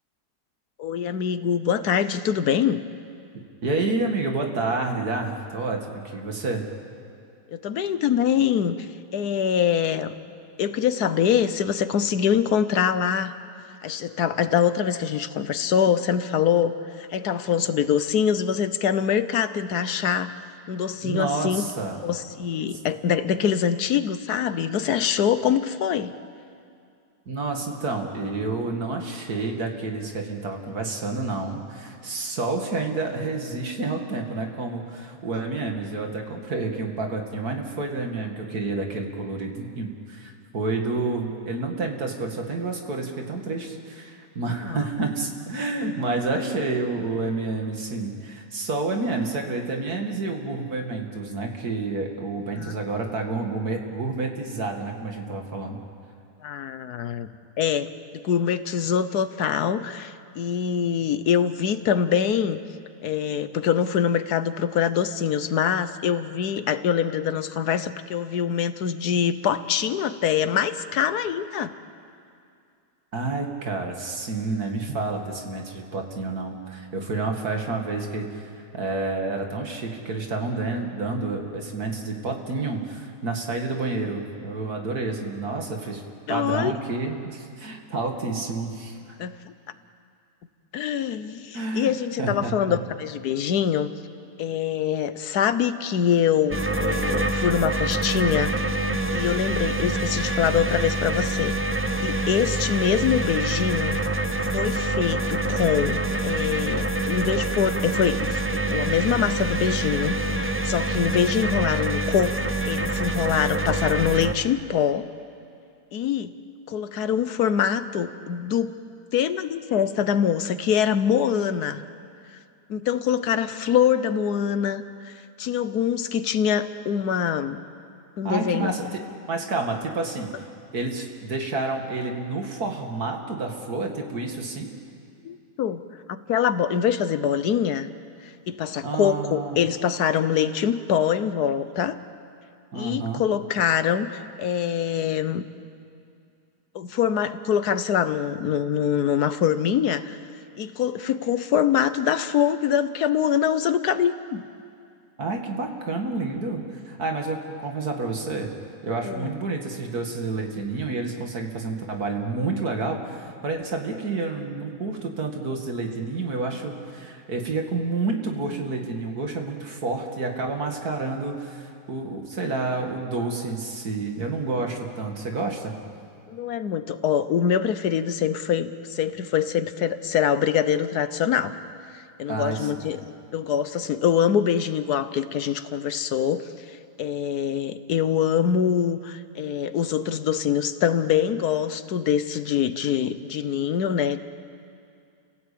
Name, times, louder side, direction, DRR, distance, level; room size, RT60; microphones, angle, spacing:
voice 1, 0.8-2.8 7.5-8.9 9.1-10.1 10.6-13.3 13.8-20.3 20.7-21.6 22.0-26.1 44.6-44.8 45.8-45.9 52.5-52.8 56.4-57.3 57.6-62.6 63.0-71.7 86.3-86.7 89.2-89.5 90.7-93.9 94.4-98.5 99.1-101.6 102.0-104.0 104.5-112.3 112.7-115.1 115.9-116.3 116.7-118.7 119.1-121.8 122.7-127.6 128.2-128.9 135.2-135.8 136.1-137.9 138.5-142.0 142.7-145.4 146.7-150.2 150.6-154.5 159.0-159.3 176.3-181.5 182.2-183.0 183.3-186.4 186.7-194.2, left 8 dB, 70° left, 12 dB, 1.4 m, -24 dB
voice 2, 3.6-6.6 21.0-22.0 27.3-55.8 73.1-86.0 86.3-89.0 91.5-91.9 92.2-92.8 128.2-130.5 130.7-134.7 138.8-139.6 142.7-143.3 155.2-158.5 158.8-175.7 182.3-182.7, right 3 dB, 65° right, 3 dB, 2.6 m, -29 dB
sound 1, 96.5-114.3, right 2 dB, 15° right, 0.5 m, -26 dB
29.5 x 17.5 x 8.6 m, 2.4 s
omnidirectional pair, 1.8 m